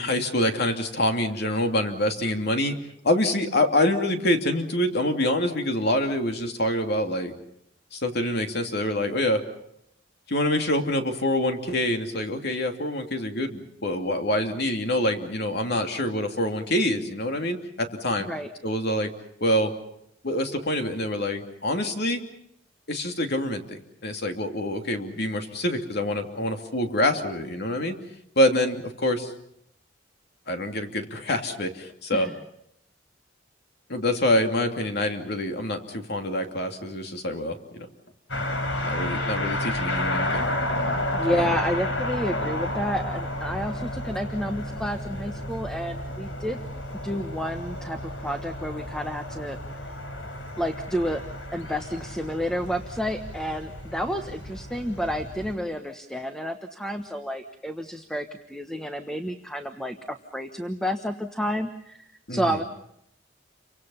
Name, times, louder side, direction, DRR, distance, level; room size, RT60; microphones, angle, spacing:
voice 1, 0.0-2.8 3.0-7.3 7.9-9.4 10.3-18.3 18.6-19.1 19.4-19.7 20.2-22.2 22.9-28.0 28.4-29.3 30.5-32.3 33.9-37.9 38.8-40.4 41.3-41.6 62.3-62.6, left 1 dB, 60° left, 5 dB, 2.9 m, -26 dB
voice 2, 18.2-18.5 32.1-32.3 41.1-46.6 47.0-50.0 50.6-51.2 51.5-62.6, equal, 5° left, 6 dB, 1.2 m, -30 dB
sound 1, 38.3-55.5, left 1 dB, 80° left, 4.8 m, -31 dB
30.0 x 25.0 x 5.7 m, 0.74 s
head